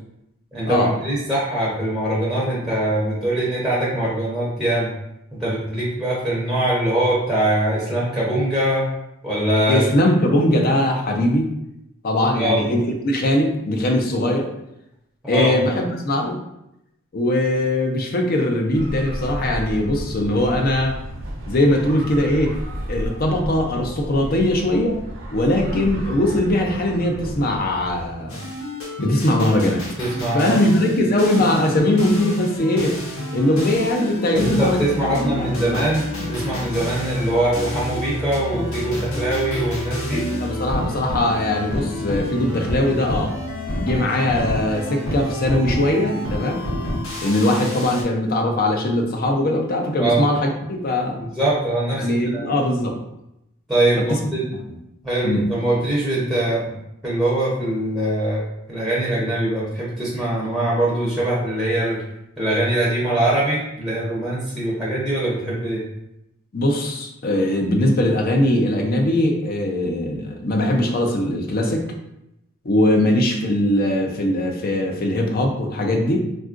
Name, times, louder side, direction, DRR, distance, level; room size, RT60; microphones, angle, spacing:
voice 1, 0.5-4.9 5.3-8.9 9.2-9.8 12.3-12.6 15.2-15.5 30.0-30.6 34.3-40.2 50.0-50.2 51.2-52.4 53.7-54.4 55.0-56.7 57.0-58.4 58.7-62.0 62.4-65.8, right 1 dB, ahead, -6 dB, 0.7 m, -22 dB
voice 2, 9.7-11.5 12.0-14.5 15.3-16.4 17.1-21.0 21.5-22.6 22.9-25.0 25.3-28.4 29.0-29.8 30.3-33.0 33.3-35.9 40.1-43.3 43.8-46.6 47.2-51.2 52.0-53.0 54.0-54.1 55.2-55.5 66.5-71.9 72.6-76.2, left 1 dB, 45° left, 2 dB, 0.5 m, -20 dB
sound 1, 18.7-28.1, right 1 dB, 70° right, 0.6 m, -32 dB
sound 2, 28.3-48.0, left 1 dB, 85° left, 0.8 m, -29 dB
3.6 x 2.3 x 2.4 m, 0.84 s
head